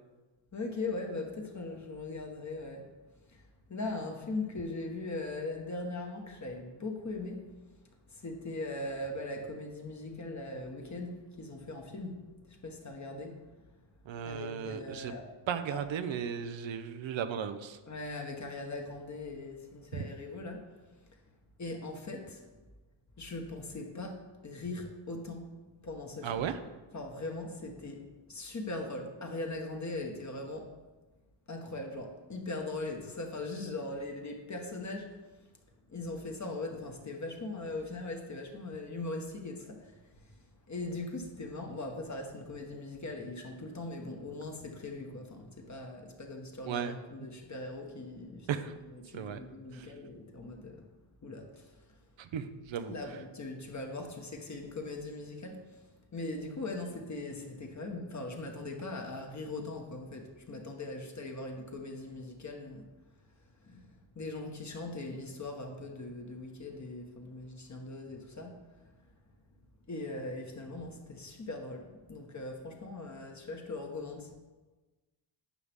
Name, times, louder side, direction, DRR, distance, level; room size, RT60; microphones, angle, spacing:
voice 1, 0.5-2.9 3.3-3.4 3.7-7.5 8.1-12.2 12.4-13.4 14.2-15.3 15.7-15.8 17.9-20.6 21.6-22.4 23.2-25.5 25.8-26.4 26.9-30.7 31.5-35.2 35.9-40.3 40.7-50.9 51.2-52.0 52.9-62.9 63.6-68.9 69.9-74.3, left 2 dB, 35° left, 2 dB, 1.5 m, -40 dB
voice 2, 14.0-15.1 15.5-17.8 19.9-20.0 26.2-26.6 46.6-47.0 48.5-48.7 49.1-49.4 49.7-49.9 52.2-52.9, right 8 dB, 65° right, 9 dB, 0.7 m, -35 dB
9.8 x 5.8 x 3.7 m, 1.2 s
cardioid pair, 75°, 49 cm